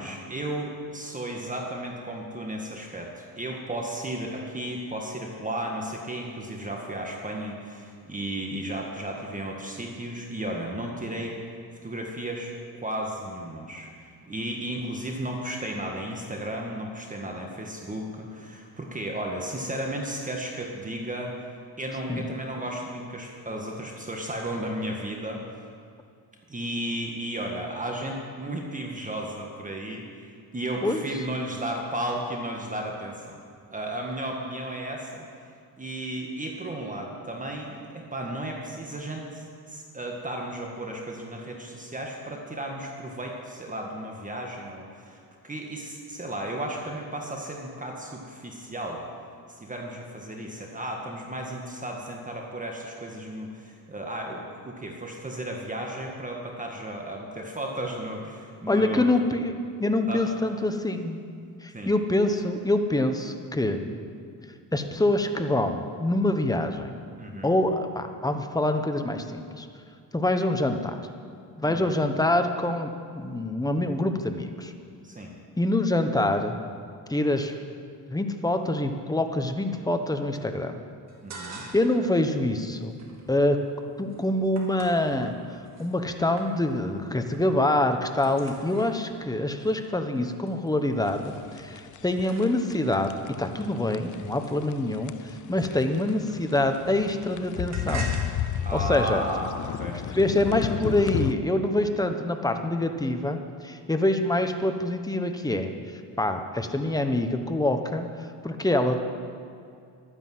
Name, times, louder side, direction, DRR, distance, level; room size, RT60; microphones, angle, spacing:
voice 1, 0.0-11.4 11.8-21.3 21.8-25.4 26.5-33.4 33.7-35.2 35.8-49.0 49.6-59.2 60.1-60.2 61.7-61.9 67.2-67.6 71.6-72.1 75.0-75.3 81.2-81.6 95.7-95.8 98.6-100.0, right 1 dB, 20° right, 0 dB, 1.8 m, -34 dB
voice 2, 58.7-59.5 59.8-61.2 61.6-63.9 64.7-67.0 67.4-69.7 70.1-71.0 71.6-74.7 75.6-76.6 77.1-77.5 78.1-80.8 81.7-83.0 83.3-83.6 84.0-85.4 85.8-98.1 98.7-99.2 100.1-108.1 108.4-109.1, left 1 dB, 10° left, 6 dB, 1.1 m, -25 dB
sound 1, 81.1-82.0 82.4-85.9 86.4-86.9 87.1-87.6 87.8-92.9 93.5-96.8 97.1-100.3, right 3 dB, 40° right, 2.5 m, -45 dB
sound 2, 91.1-101.3, left 11 dB, 50° left, 0.6 m, -32 dB
12.0 x 9.9 x 7.8 m, 2.3 s
cardioid pair, 100°, 39 cm